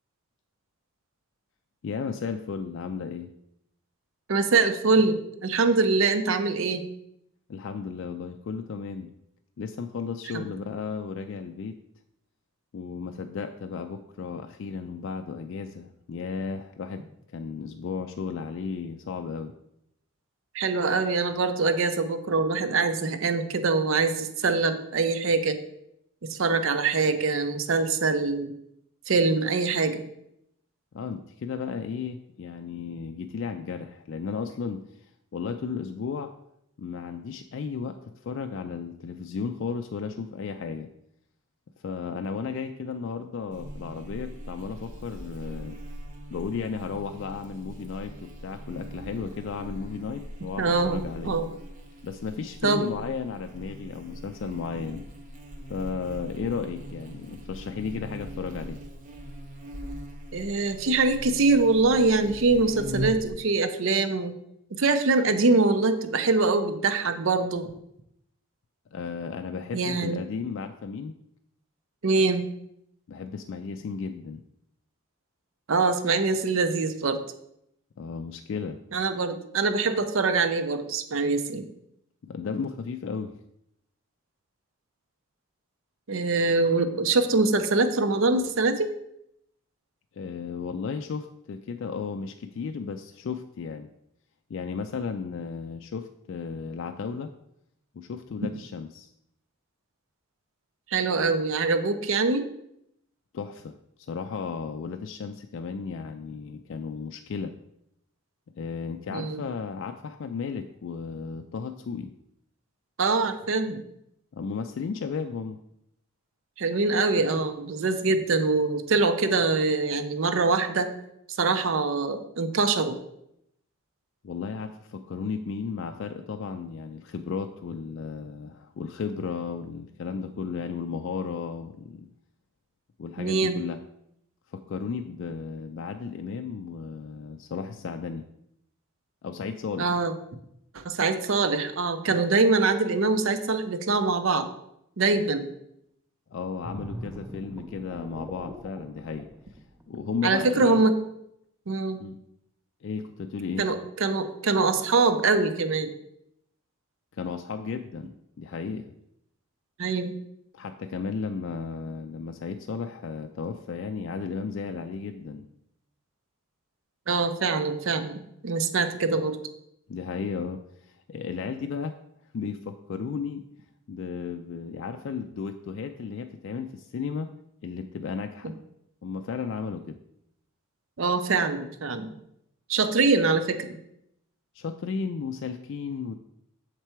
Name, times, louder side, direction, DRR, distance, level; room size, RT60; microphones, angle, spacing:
voice 1, 1.8-3.3 7.5-9.1 9.6-11.8 12.7-17.0 17.3-19.5 30.9-34.8 35.3-36.3 36.8-40.9 41.8-45.8 46.3-51.3 52.0-55.0 55.7-58.8 68.9-71.1 73.1-74.4 78.0-78.8 82.2-83.4 90.2-93.9 94.5-97.3 97.9-99.1 103.3-103.7 104.1-107.5 108.6-112.1 114.3-115.6 124.2-132.1 133.0-133.8 134.5-138.3 139.2-139.9 146.3-149.3 149.9-150.8 152.0-152.2 152.8-153.6 157.1-158.9 160.5-165.5 169.9-172.0 172.3-173.4 173.9-177.3 177.6-178.5 179.0-180.0 184.5-186.2, left 5 dB, 60° left, 6 dB, 0.3 m, -34 dB
voice 2, 4.3-6.8 10.3-10.5 20.5-25.6 26.3-28.5 29.1-30.0 50.6-51.5 52.6-52.8 60.3-64.3 64.7-67.7 69.7-70.2 72.0-72.4 75.7-77.2 78.9-81.6 86.1-88.9 100.9-102.5 109.1-109.4 113.0-113.8 116.6-120.9 121.4-123.0 133.2-133.6 139.8-140.1 140.7-144.5 145.0-145.5 150.2-150.9 151.7-152.0 153.6-155.9 159.8-160.2 167.1-169.4 181.0-182.1 182.7-183.8, right 3 dB, 65° right, 10 dB, 0.6 m, -24 dB
Buzz, 43.5-63.3, right 1 dB, 35° right, 0.9 m, -40 dB
sound 1, 146.6-150.2 150.7-150.9, equal, 10° right, 0.5 m, -42 dB
6.7 x 4.5 x 4.4 m, 0.78 s
head